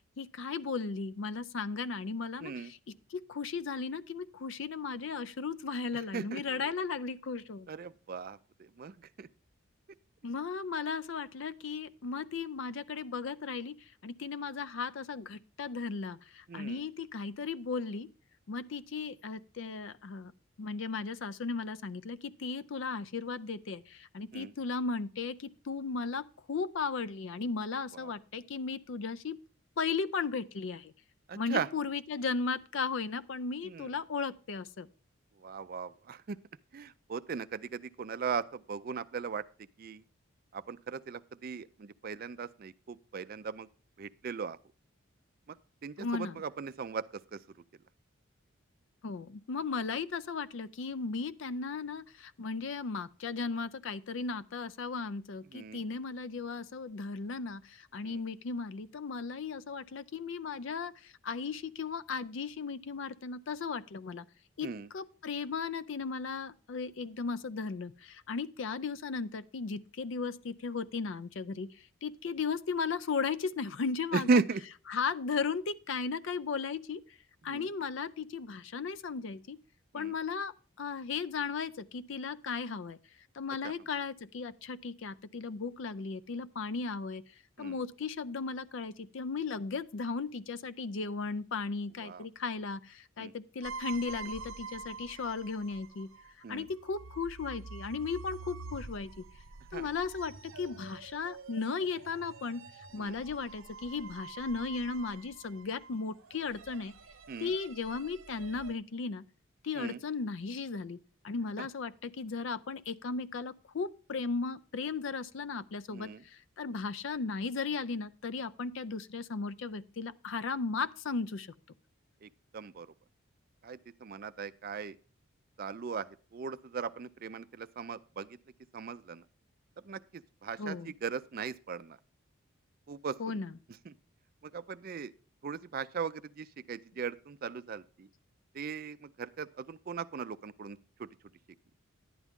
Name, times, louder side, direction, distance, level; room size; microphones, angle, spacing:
voice 1, 0.2-2.8 3.1-7.7 10.2-13.8 14.0-18.1 18.5-20.3 20.6-29.4 29.8-30.9 31.4-34.9 46.0-46.4 49.0-64.3 64.6-74.4 74.9-77.0 77.4-79.6 79.9-83.0 83.3-87.2 87.6-96.1 96.5-99.2 99.7-102.6 102.9-106.9 107.4-109.2 109.6-111.0 111.2-121.5 130.6-130.9 133.2-133.6, left 4 dB, 60° left, 0.4 m, -36 dB
voice 2, 2.4-2.7 6.1-6.7 7.7-9.3 16.5-16.8 24.3-24.5 28.0-28.1 31.3-31.7 33.6-33.9 35.4-36.4 36.7-39.4 39.8-40.0 40.5-43.7 44.0-44.6 45.5-45.6 45.8-47.4 55.5-55.8 58.0-58.2 64.6-64.9 74.1-74.6 77.5-77.7 79.9-80.1 83.6-83.7 87.6-87.8 92.0-92.3 93.2-93.3 96.4-96.7 99.7-99.9 103.0-103.1 107.3-107.5 109.7-110.0 111.6-111.7 115.9-116.2 122.2-122.9 123.6-125.0 125.6-128.4 128.7-129.2 129.8-132.0 132.9-133.4 133.9-134.0 134.5-135.1 135.4-138.1 138.5-141.1, right 5 dB, 45° right, 0.4 m, -37 dB
sound 1, 93.6-108.7, right 4 dB, 70° right, 0.7 m, -47 dB
11.0 x 9.3 x 3.6 m
head